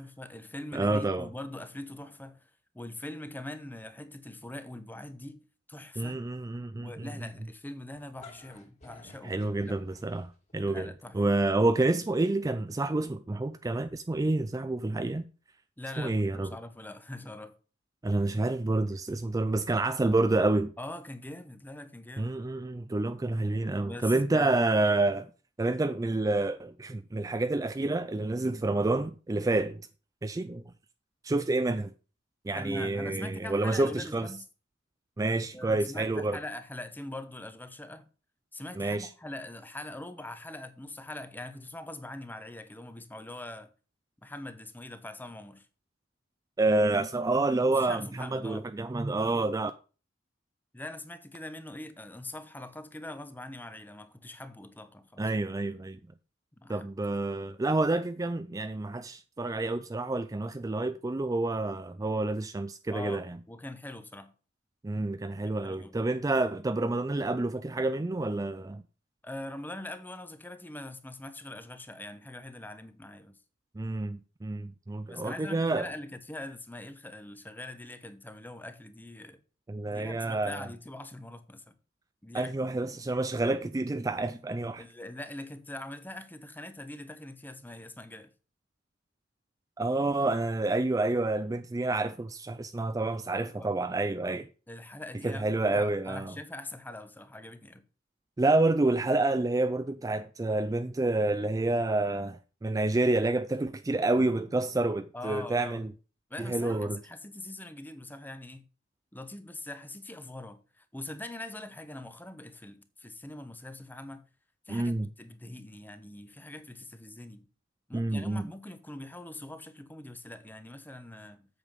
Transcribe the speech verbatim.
تحفة، الفيلم اه نهايته طبعا. برضه قفلته تحفة، والفيلم كمان حتة الفراق والبعاد دي م- تحفة. م- م- ولا لا م- لا م. الفيلم ده انا بعشقه بعشقه حلو بجد. جدا لا بصراحة، حلو لا لا جدا. تحفة. وهو كان اسمه ايه اللي كان صاحبه؟ اسمه محمود كمان، اسمه ايه صاحبه في الحقيقة؟ لا اسمه لا ايه يا مش رب؟ عارفه، لا مش عارفه. انا مش عارف برضه، بس اسمه طارق، بس كان عسل برضه قوي. اه كان جامد، لا لا كان م- جامد. م- م. كلهم كانوا حلوين قوي. طب بس انت، طب انت من ال... من الحاجات الأخيرة اللي نزلت في رمضان اللي فات، ماشي، شفت ايه منها يعني؟ انا انا سمعت كام ولا ما حلقة شفتش اشغال شقة. خالص؟ ماشي كويس، سمعت حلو برضه. حلقة حلقتين برضو الاشغال شقة. سمعت حلقة ماشي. حلقة حلقة ربع حلقة نص حلقة، يعني كنت بسمعه غصب عني مع العيلة كده، هم بيسمعوا اللي هو محمد اسمه ايه ده بتاع عصام عمر. آه عصام، اه اللي هو الشمس محمد، محمد اه. والحاج احمد، اه ده. لا انا سمعت كده منه ايه انصاف حلقات كده غصب عني مع العيلة، ما كنتش حابه اطلاقا خالص. ايوه ايوه ايوه. ما طب حبيتوش. آه، لا هو ده كده كان يعني ما حدش اتفرج عليه قوي بصراحه، هو اللي كان واخد الهايب كله هو هو ولاد الشمس كده كده اه يعني. وكان حلو بصراحة. امم كان حلو كان قوي. عجبني. طب انت، طب رمضان اللي قبله فاكر حاجه منه ولا؟ آه رمضان اللي قبله وانا وذاكرتي ما ما سمعتش غير اشغال شقة، يعني الحاجة الوحيدة اللي علمت معايا بس. امم امم بس انا هو عايز اقول لك الحلقه كده. اللي كانت فيها اسمها ايه الخ... الشغاله دي اللي هي كانت بتعمل لهم اكل دي، اللي دي هي، انا سمعتها على اليوتيوب عشر مرات مثلا. دي انهي واحده عجبتني. بس عشان انا شغالات كتير انت عارف انهي واحده. ال- لا اللي كانت عملتها اكل تخنتها دي اللي تخنت فيها اسمها ايه، اسماء جلال. اه انا ايوه ايوه، البنت دي انا عارفها بس مش عارف اسمها طبعا، بس عارفها طبعا، ايوه ايوه. الحلقه دي دي كانت هي حلوه قوي انا اه. شايفها احسن حلقه بصراحه، عجبتني قوي. لا برضو الحلقة اللي هي برضو بتاعت البنت اللي هي من نيجيريا، اللي هي بتاكل كتير قوي وبتكسر اه اه. وبتعمل، دي بس حلوة انا حسيت برضو. حسيت السيزون الجديد بصراحه يعني ايه لطيف، بس حسيت فيه افوره. وصدقني انا عايز اقول لك حاجه، انا مؤخرا بقيت في ال- في السينما المصريه بصفه عامه في حاجات امم بت- بتضايقني، يعني في حاجات بتستفزني. ممكن يعني هم امم ممكن يكونوا بيحاولوا يصوغوها بشكل كوميدي بس لا، يعني مثلا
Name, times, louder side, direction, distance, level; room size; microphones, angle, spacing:
voice 1, 0.0-2.5 2.7-5.4 5.7-6.1 6.8-9.8 10.7-11.2 15.8-17.5 20.8-22.3 23.9-24.9 32.5-34.4 35.5-38.1 38.5-43.7 44.2-45.7 47.6-48.7 50.7-55.3 56.6-56.9 62.9-64.3 65.4-66.0 69.2-73.4 75.1-79.4 79.9-81.8 82.2-82.5 84.8-88.3 93.6-93.7 94.7-97.8 105.1-105.9 106.3-108.6 109.1-114.2 114.7-117.4 117.9-121.5, left 1 dB, 10° left, 0.8 m, -43 dB
voice 2, 0.7-1.3 6.0-7.1 9.2-10.9 11.1-15.3 16.0-16.5 18.0-20.7 22.2-25.3 25.6-29.8 30.2-30.6 31.2-31.9 32.5-34.3 35.2-36.4 38.8-39.1 46.6-49.7 55.2-56.0 56.7-63.4 64.8-68.8 73.8-75.9 79.7-80.7 82.3-84.8 89.8-94.5 95.2-96.3 98.4-105.9 106.4-107.0 114.7-115.1 117.9-118.4, right 2 dB, 20° right, 0.4 m, -28 dB
sound 1, 7.9-10.5, left 3 dB, 35° left, 2.7 m, -52 dB
8.2 x 7.0 x 5.3 m
head